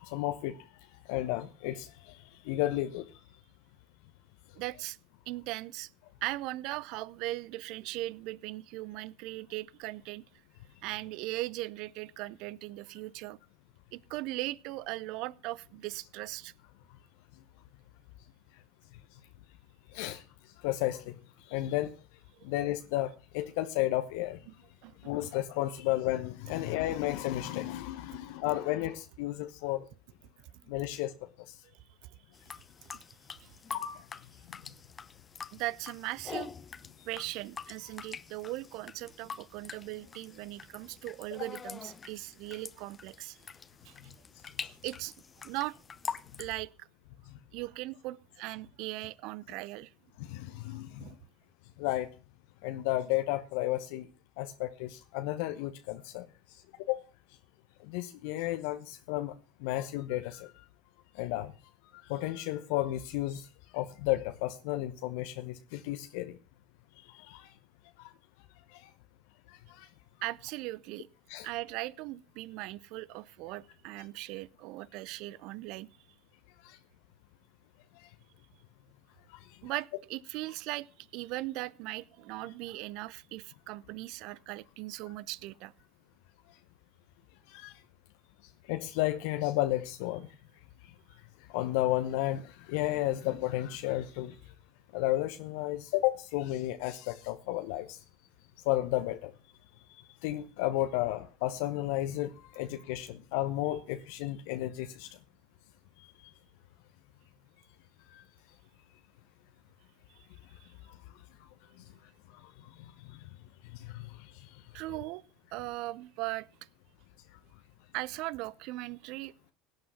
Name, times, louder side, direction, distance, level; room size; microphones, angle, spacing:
voice 1, 0.0-0.6 1.1-2.2 2.4-3.1 19.9-20.2 20.6-21.1 21.5-21.9 22.4-24.4 25.0-29.9 30.7-31.1 31.5-31.6 33.7-34.0 50.2-51.1 51.8-52.1 52.6-54.1 54.4-56.3 56.9-57.0 57.8-59.3 59.6-60.5 61.2-61.5 61.9-63.5 63.7-66.4 67.0-67.5 68.0-68.1 68.7-68.9 69.5-69.9 71.3-71.5 76.6-76.8 78.0-78.1 79.3-79.4 87.5-87.7 88.7-90.3 91.5-94.3 94.9-98.0 98.7-99.3 100.2-105.1 108.1-108.2 112.6-112.9 113.7-114.5, left 15 dB, 70° left, 0.9 m, -33 dB
voice 2, 4.6-5.0 5.3-5.9 6.2-10.2 10.8-13.4 13.9-16.5 22.4-22.5 24.8-25.1 33.4-33.5 35.5-36.5 37.1-43.4 43.9-44.0 44.8-45.1 45.4-45.8 46.4-46.9 47.5-49.9 51.0-51.2 70.2-71.1 71.4-75.9 79.6-85.7 114.7-115.2 115.5-116.5 117.9-119.3, right 18 dB, 60° right, 0.6 m, -39 dB
sound 1, 32.3-46.5, left 6 dB, 25° left, 0.8 m, -45 dB
17.0 x 8.9 x 5.5 m
hypercardioid pair, 80°, 0 cm